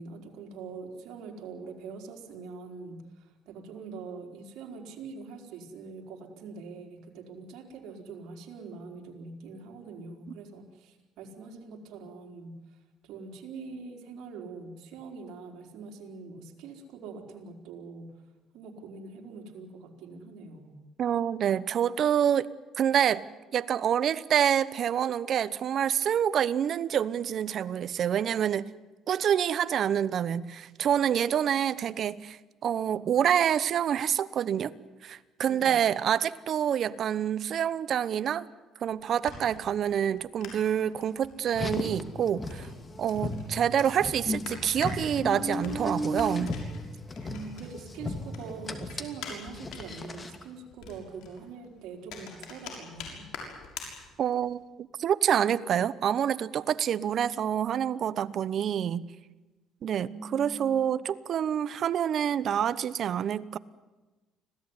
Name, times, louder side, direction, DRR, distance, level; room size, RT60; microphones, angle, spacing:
voice 1, 0.0-12.6 13.0-18.1 18.5-20.8 35.5-35.7 47.3-53.3 59.8-61.0, right 4 dB, 80° right, 2 dB, 4.3 m, -43 dB
voice 2, 21.0-22.5 22.8-23.2 23.5-28.7 29.1-34.7 35.0-38.5 38.8-42.7 43.0-46.6 54.2-54.6 55.0-59.1 59.8-63.6, right 9 dB, 55° right, 17 dB, 0.9 m, -27 dB
sound 1, 38.8-48.0 48.3-54.5, left 6 dB, 80° left, 6.5 m, -45 dB
Car, 41.5-50.5, left 2 dB, 25° left, 2.7 m, -36 dB
25.5 x 17.0 x 9.8 m, 1.2 s
cardioid pair, 105°, 0 cm